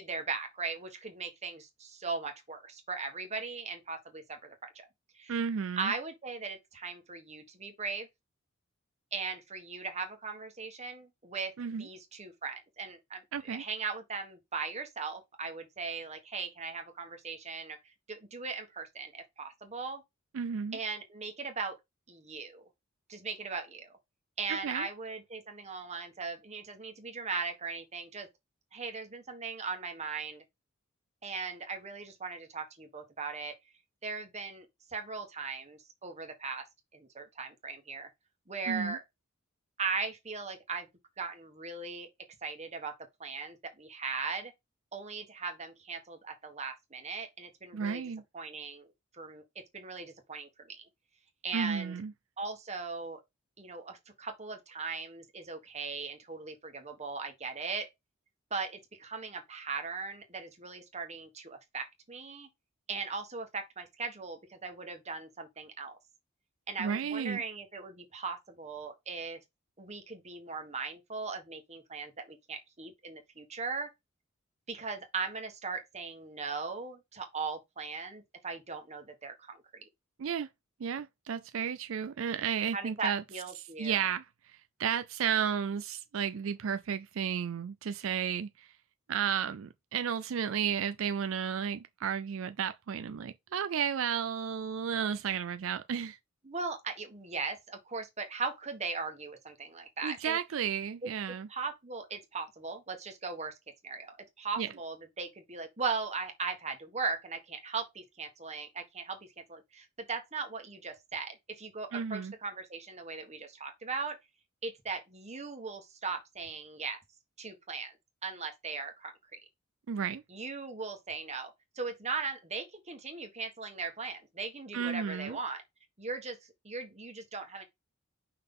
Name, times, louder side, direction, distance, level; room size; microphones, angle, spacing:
voice 1, 0.0-4.9 5.1-5.3 5.8-8.1 9.1-17.8 18.1-20.0 20.7-21.8 22.1-22.6 23.1-24.0 24.4-28.3 28.7-30.4 31.2-33.5 34.0-34.7 34.9-36.7 36.9-38.1 38.5-39.0 39.8-40.9 41.2-42.1 42.4-44.5 44.9-48.0 48.3-48.9 49.1-49.4 49.7-50.8 51.4-51.9 52.4-53.2 53.6-57.9 58.5-62.5 62.9-66.0 66.7-69.4 69.8-73.9 74.7-79.9 82.7-84.1 96.4-100.4 101.0-101.1 101.5-103.5 103.8-109.2 109.5-114.2 114.6-117.0 117.4-117.9 118.2-119.1 120.3-125.6 126.0-126.4 126.6-127.6, right 4 dB, 35° right, 1.4 m, -38 dB
voice 2, 5.3-5.9 11.6-11.9 13.3-13.6 20.3-20.8 24.5-24.9 38.7-39.0 47.7-48.2 51.5-52.1 66.8-67.4 80.2-80.5 80.8-83.2 83.8-88.7 89.1-96.2 100.0-101.5 104.6-104.7 111.9-112.3 119.9-120.2 124.7-125.4, right 7 dB, 70° right, 0.4 m, -33 dB
5.6 x 3.8 x 5.4 m
head